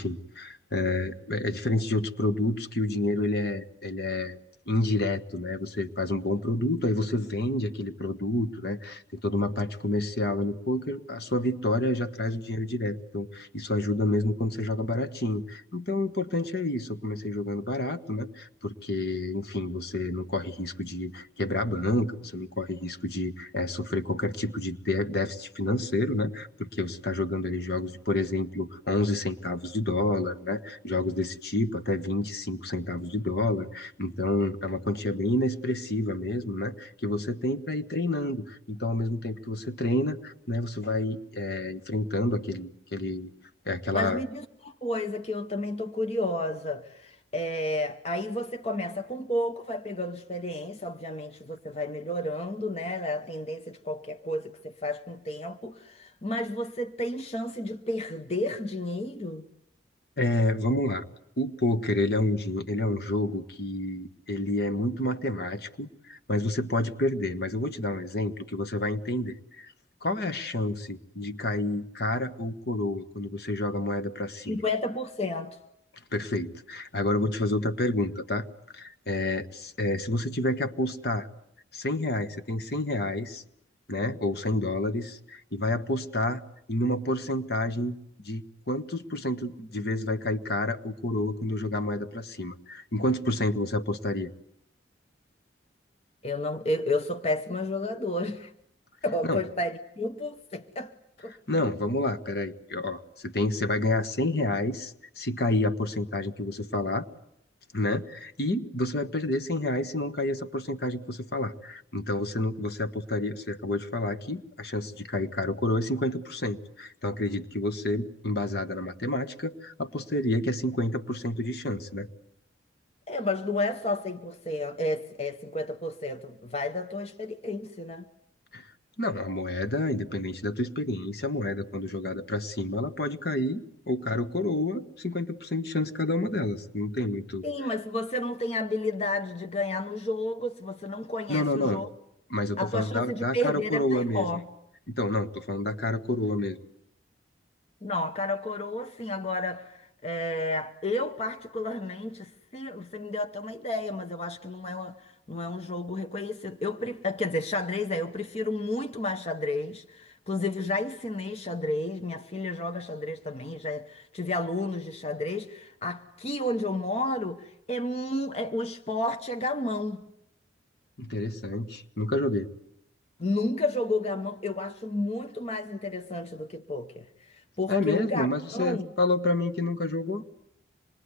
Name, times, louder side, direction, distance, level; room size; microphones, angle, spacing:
voice 1, 0.0-4.4 4.7-43.3 43.6-44.2 60.2-61.0 61.4-69.7 70.0-74.6 76.1-78.5 78.7-81.3 81.7-83.4 83.9-86.4 86.7-94.3 99.2-99.4 101.5-107.1 107.7-122.1 128.5-128.7 129.0-137.5 141.3-141.8 142.3-144.3 144.9-146.6 171.0-172.5 177.7-180.2, left 2 dB, 55° left, 1.4 m, -29 dB
voice 2, 43.9-59.5 74.5-75.6 96.2-98.5 99.0-100.9 101.2-101.3 123.1-128.0 137.4-141.9 142.6-144.5 147.8-170.0 173.2-178.3 178.5-178.9, left 2 dB, 35° left, 1.0 m, -31 dB
26.5 x 21.5 x 9.8 m
head